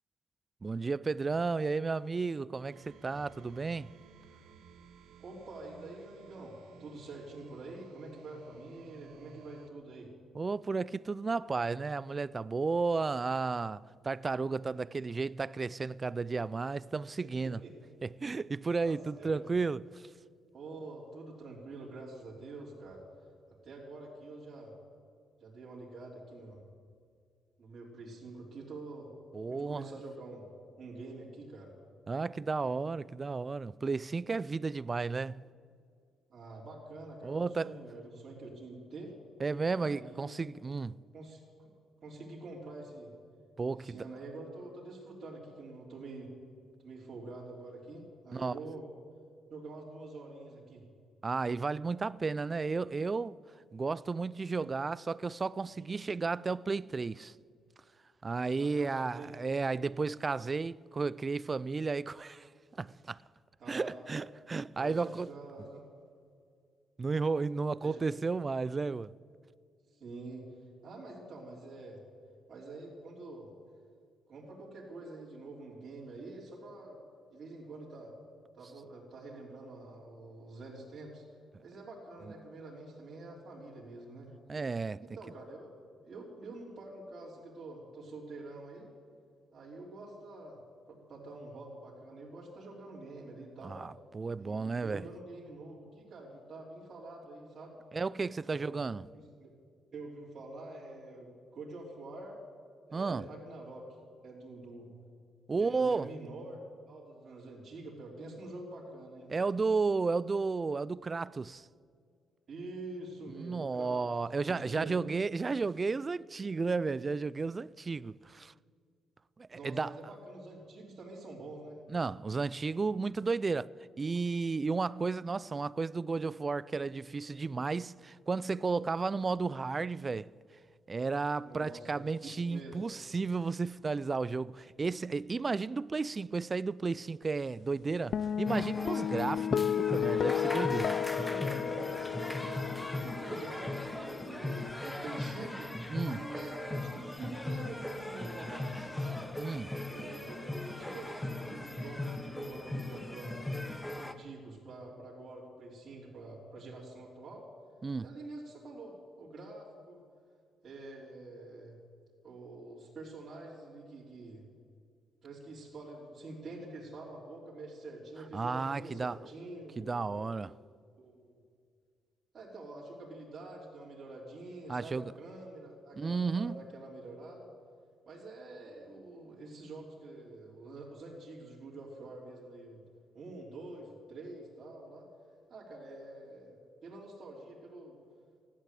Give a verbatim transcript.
Bom dia, Pedrão. E aí, meu amigo? Como é que você tá? Tudo bem? Opa, e daí, amigão? Tudo certinho por aí? Como é que vai a família? Como é que vai tudo aí? Ô, por aqui tudo na paz, né? A mulher tá boa, a tartaruga tá daquele jeito, tá crescendo cada dia mais, estamos seguindo. E por aí, Tá tudo certo. tranquilo? Ô, tudo tranquilo, graças a Deus, cara. Até agora aqui eu já, já dei uma ligada aqui no, no meu Play cinco aqui. Tô, acabei de começar a Porra. jogar um, um game aqui, cara. Ah, que da hora, que da hora. O Play cinco é vida demais, né? Ah, bacana, cara. Ô, Um tá... sonho, era um sonho que eu tinha de ter. É mesmo? Aí Aí consegui... Hum. cons- consegui comprar esse, Pô, que esse da... ano aí. Agora eu tô, tô desfrutando aqui, que eu tô meio, tô meio folgado agora aqui. Aí eu Nossa. vou jogar umas duas horinhas aqui. Ah, e vale muito a pena, né? Eu, eu gosto muito de jogar, só que eu só consegui chegar até o Play três. Aí, Até o a- três. é, aí depois casei, co- criei família, aí, co- Ah, aí aí não, já, acon- já, não, enro- não aí já, aconteceu mais, né, mano? sim. Ah, mas então, mas é, mas aí quando compra qualquer coisa aí de novo, um game aí, só pra de vez em quando tá, tá, vo- tá relembrando a- os velhos tempos. Mas é bacana, né? Primeiramente também é a família mesmo, né? É, tem Então, que. cara, eu, eu, eu no, pa- no caso que eu tô, tô solteirão aí, aí eu gosto da, pra, pra tá um hobby bacana, eu gosto de estar jogando game ali e tal. Ah, pô, é bom, E né, tô jogando um velho? game novo aqui, cara, que tá bem falado aí, sabe? É o que que você Não tá sei se você jogando? você ouviu falar, é God of War, é, Ah, Ragnarok, é do, do Benjamin ô, Nor, tal, das das antigas, pô. Pensa num jogo bacana, hein? é o do, é o do, é o do Kratos. Isso mesmo, No, Kratos, eu já, esse já mesmo. joguei, já joguei os antigos, né, velho? Já joguei os antigos. É, é Nossa, mas é da, bacana, os antigos também são bons, né? Não, os antigos, muita doideira. E, e uma coisa, nossa, uma coisa do God of War que era difícil demais, quando você colocava no modo hard, velho, era Nossa, praticamente difícil mesmo. impossível você finalizar o jogo. Esse, eh, imagine do Play cinco, esse aí do Play cinco é doideira. Imagine nos gráficos, puta merda, deve ser doideira. Play cinco, Hum, é, acho que o, hum. os jogos do, do- do- dos antigos para agora, do Play cinco, para a geração atual, é ali mesmo que você falou. O gráfico, é, os personagens ali que, que parece que eles falam, você entende o que eles falam, a boca mexe certinho, a Ah, fisionomia que da, certinho. que da hora. o- Ah, então, a jogabilidade deu uma melhoradinha, Ah, sabe? A joga. câmera, aquela, dá, dá Uhum. aquela melhorada. Mas é o- esses jogos que os antigos, os God of War mesmo, ali, o um, dois, o três, tal, lá. Ah, cara, é pela nostalgia, pelo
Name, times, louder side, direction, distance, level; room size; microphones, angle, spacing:
voice 1, 0.6-3.9 10.3-17.6 18.0-20.1 29.3-30.0 32.1-35.4 37.2-37.7 39.4-40.9 43.6-44.0 48.3-48.5 51.2-53.4 53.7-57.3 58.2-63.2 63.7-65.3 67.0-69.1 84.5-85.1 93.6-95.1 97.9-99.1 102.9-103.3 105.5-106.1 109.3-111.7 113.3-118.5 119.4-119.9 121.9-123.7 124.0-130.3 130.9-141.0 145.9-146.2 149.4-149.8 157.8-158.1 168.3-169.2 169.8-170.5 174.7-175.1 176.0-176.6, right 4 dB, 30° right, 0.3 m, -33 dB
sound 1, 2.7-9.7, right 6 dB, 80° right, 1.1 m, -56 dB
voice 2, 5.2-10.1 17.2-17.7 18.8-19.4 20.5-23.0 23.6-24.7 25.4-26.6 27.6-29.1 29.5-30.4 30.8-31.7 36.3-39.1 39.8-40.5 41.1-41.4 42.0-43.1 43.7-46.3 46.8-48.8 49.5-50.8 58.6-59.3 63.6-64.2 64.8-65.8 67.8-68.0 69.9-70.4 70.8-72.0 72.5-73.5 74.3-77.0 77.3-78.1 78.6-81.2 81.6-84.3 85.0-85.7 86.0-88.9 89.5-90.6 90.9-93.8 94.4-97.8 98.5-98.9 99.1-99.5 99.9-102.4 102.9-103.9 104.2-104.9 105.6-106.6 106.9-109.3 112.5-114.0 114.4-115.0 119.5-121.8 131.4-132.8 141.2-149.3 149.9-153.4 153.9-157.5 158.0-160.0 160.6-161.8 162.2-164.5 165.2-170.3 171.0-171.4 172.3-177.5 178.1-182.8 183.1-185.1 185.5-188.0, right 2 dB, 50° right, 3.6 m, -46 dB
sound 2, 138.1-144.7, left 9 dB, 55° left, 0.3 m, -33 dB
sound 3, 138.5-154.1, left 1 dB, 10° left, 1.2 m, -38 dB
14.5 x 11.5 x 8.4 m
cardioid pair, 90°, 0 cm